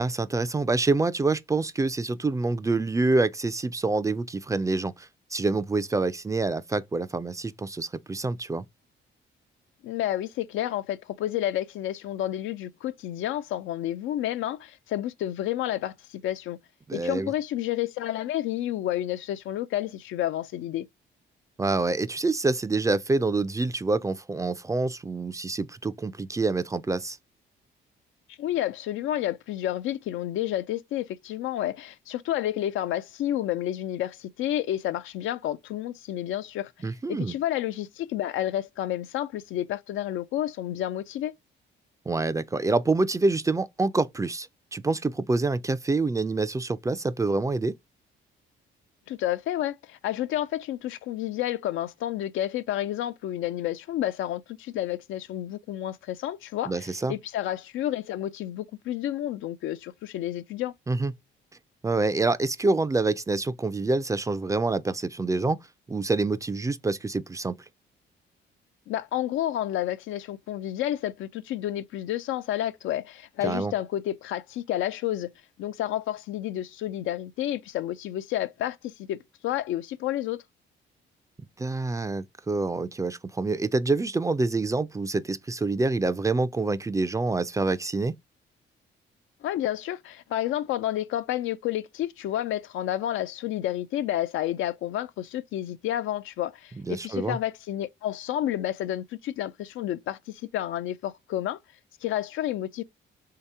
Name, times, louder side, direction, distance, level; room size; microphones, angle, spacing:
voice 1, 0.0-8.6 16.9-17.3 21.6-27.2 36.8-37.3 42.1-47.7 56.7-57.2 60.9-61.1 61.8-65.6 65.9-67.5 73.4-73.7 81.6-88.1 96.8-97.4, right 3 dB, 15° right, 0.3 m, -26 dB
voice 2, 9.8-16.6 16.9-20.9 28.3-36.7 37.1-41.3 49.1-60.7 68.9-75.3 75.6-79.2 79.4-80.4 89.4-101.6 102.0-102.8, left 12 dB, 80° left, 0.4 m, -30 dB
3.3 x 2.9 x 4.6 m
cardioid pair, 90°, 20 cm